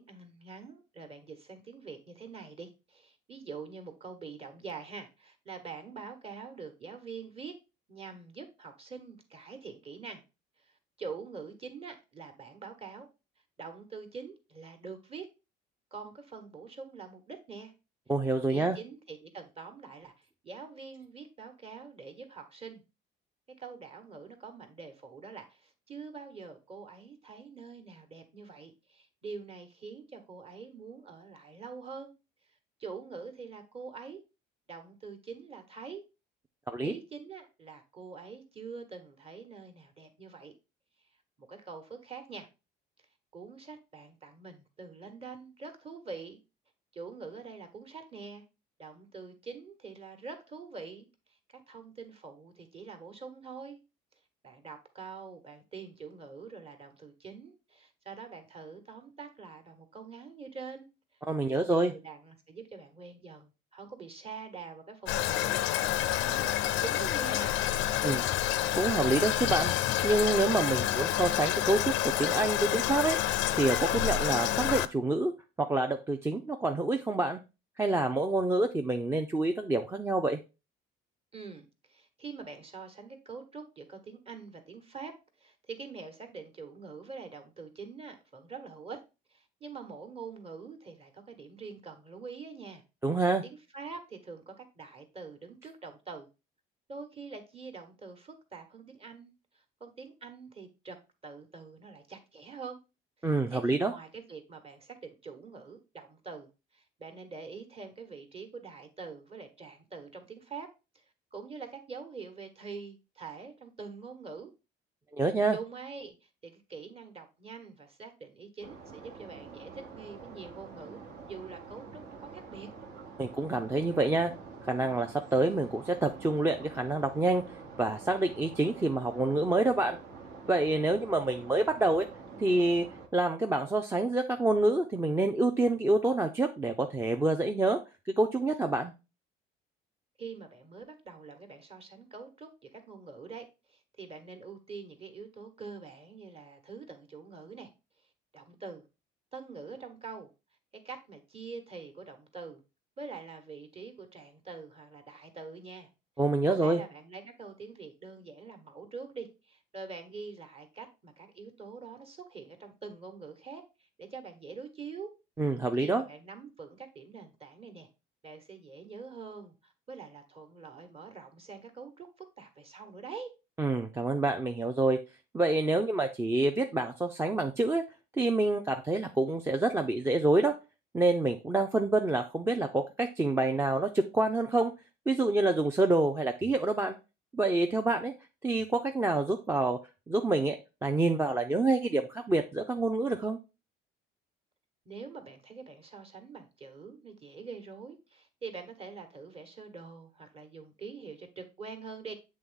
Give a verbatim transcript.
Ăn ngắn rồi bạn dịch sang tiếng Việt như thế này đi. Ví dụ như một câu bị động dài ha, là bản báo cáo được giáo viên viết nhằm giúp học sinh cải thiện kỹ năng. Chủ ngữ chính á, là bản báo cáo, động từ chính là được viết, còn cái phần bổ sung là mục đích nè. Ồ, hiểu Mục rồi đích nhá. chính thì chỉ cần tóm lại là giáo viên viết báo cáo để giúp học sinh. Cái câu đảo ngữ nó có mệnh đề phụ đó là chưa bao giờ cô ấy thấy nơi nào đẹp như vậy. Điều này khiến cho cô ấy muốn ở lại lâu hơn. Chủ ngữ thì là cô ấy, động từ chính là thấy, Hợp lý. ý chính á, là cô ấy chưa từng thấy nơi nào đẹp như vậy. Một cái câu phức khác nha. Cuốn sách bạn tặng mình từ London rất thú vị. Chủ ngữ ở đây là cuốn sách nè. Động từ chính thì là rất thú vị. Các thông tin phụ thì chỉ là bổ sung thôi. Bạn đọc câu, bạn tìm chủ ngữ rồi là động từ chính. Sau đó bạn thử tóm tắt lại bằng một câu ngắn như trên. Ờ, mình nhớ Những cái rồi. đều đặn sẽ giúp cho bạn quen dần, không có bị sa đà vào cái phần phụ nè. Đọc chính nó như thế nào? Ừm, cũng hợp lý đó chứ bạn. Nhưng nếu mà mình muốn so sánh cái cấu trúc của tiếng Anh với tiếng Pháp ấy, thì có cái mẹo nào xác định chủ ngữ hoặc là động từ chính nó còn hữu ích không bạn? Hay là mỗi ngôn ngữ thì mình nên chú ý các điểm khác nhau vậy? Ừm, Khi mà bạn so sánh cái cấu trúc giữa câu tiếng Anh và tiếng Pháp thì cái mẹo xác định chủ ngữ với lại động từ chính á, vẫn rất là hữu ích. Nhưng mà mỗi ngôn ngữ thì lại có cái điểm riêng cần lưu ý á nha. Đúng ha? Tiếng Pháp thì thường có các đại từ đứng trước động từ, đôi khi là chia động từ phức tạp hơn tiếng Anh. Còn tiếng Anh thì trật tự từ nó lại chặt chẽ hơn. Ừm, Thế hợp lý thì đó. ngoài cái việc mà bạn xác định chủ ngữ, động từ, bạn nên để ý thêm cái vị trí của đại từ với lại trạng từ trong tiếng Pháp, cũng như là các dấu hiệu về thì, thể trong từng ngôn ngữ. Mình nhớ Nhìn nha. chung ấy, thì cái kỹ năng đọc nhanh và xác định ý chính sẽ giúp cho bạn dễ thích nghi với nhiều ngôn ngữ, dù là cấu trúc nó có khác biệt. Mình cũng cảm thấy như vậy nha. Khả năng là sắp tới mình cũng sẽ tập trung luyện cái khả năng đọc nhanh và xác định ý chính khi mà học ngôn ngữ mới đó bạn. Vậy nếu như mà mình mới bắt đầu ấy thì làm cái bảng so sánh giữa các ngôn ngữ thì mình nên ưu tiên cái yếu tố nào trước để có thể vừa dễ nhớ cái cấu trúc nhất hả bạn? Khi mà bạn mới bắt đầu làm cái bảng so sánh cấu trúc giữa các ngôn ngữ đấy, thì bạn nên ưu tiên những cái yếu tố cơ bản như là thứ tự chủ ngữ này, động từ, tân ngữ ở trong câu, cái cách mà chia thì của động từ, với lại là vị trí của trạng từ hoặc là đại từ nha. Ồ, mình nhớ Có thể rồi. là bạn lấy các câu tiếng Việt đơn giản làm mẫu trước đi, rồi bạn ghi lại cách mà các yếu tố đó nó xuất hiện ở trong từng ngôn ngữ khác để cho bạn dễ đối chiếu. Ừm, hợp lý Khi mà đó. bạn nắm vững các điểm nền tảng này nè, bạn sẽ dễ nhớ hơn, với lại là thuận lợi mở rộng sang các cấu trúc phức tạp về sau nữa đấy. Ừm, cảm ơn bạn, mình hiểu rồi. Vậy nếu như mà chỉ viết bảng so sánh bằng chữ ấy, thì mình cảm thấy là cũng sẽ rất là bị dễ dối đó. Nên mình cũng đang phân vân là không biết là có cái cách trình bày nào nó trực quan hơn không? Ví dụ như là dùng sơ đồ hay là ký hiệu đó bạn. Vậy theo bạn ấy thì có cách nào giúp vào giúp mình ấy là nhìn vào là nhớ ngay cái điểm khác biệt giữa các ngôn ngữ được không? Nếu mà bạn thấy cái bảng so sánh bằng chữ nó dễ gây rối, thì bạn có thể là thử vẽ sơ đồ hoặc là dùng ký hiệu cho trực quan hơn đi.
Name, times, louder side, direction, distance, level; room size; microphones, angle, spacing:
voice 1, 0.0-7.6 7.9-10.2 10.6-13.1 13.6-15.3 15.9-17.7 18.5-22.8 23.6-32.1 32.4-32.5 32.8-34.2 34.7-36.0 36.8-40.5 41.4-42.5 43.3-46.4 46.9-48.4 48.8-53.8 54.4-60.9 61.5-67.6 81.3-89.0 89.3-92.8 93.1-96.3 96.9-102.8 103.2-114.5 115.2-121.0 121.3-122.7 140.2-147.7 148.3-148.8 149.3-150.3 150.8-152.6 153.0-155.9 156.6-165.1 165.8-167.9 168.2-173.3 194.8-202.1, right 5 dB, 30° right, 1.3 m, -45 dB
voice 2, 18.1-18.8 36.7-36.9 61.3-61.9 68.0-68.3 68.7-69.7 70.0-73.2 73.6-75.3 75.6-77.4 77.8-80.4 93.0-93.4 103.2-103.9 115.1-115.6 123.2-124.3 124.6-127.4 127.8-130.0 130.5-132.1 132.4-132.9 133.1-137.8 138.2-138.9 156.2-156.8 165.4-166.0 173.6-175.0 175.3-177.8 178.2-180.5 180.9-184.7 185.1-187.0 187.3-188.1 188.4-189.8 190.1-190.6 190.8-193.4, right 2 dB, 15° right, 0.5 m, -27 dB
Toilet flush, 65.1-74.9, left 13 dB, 90° left, 0.4 m, -28 dB
sound 1, 118.6-133.1, right 5 dB, 65° right, 1.2 m, -47 dB
7.5 x 3.5 x 3.7 m
cardioid pair, 125°, 19 cm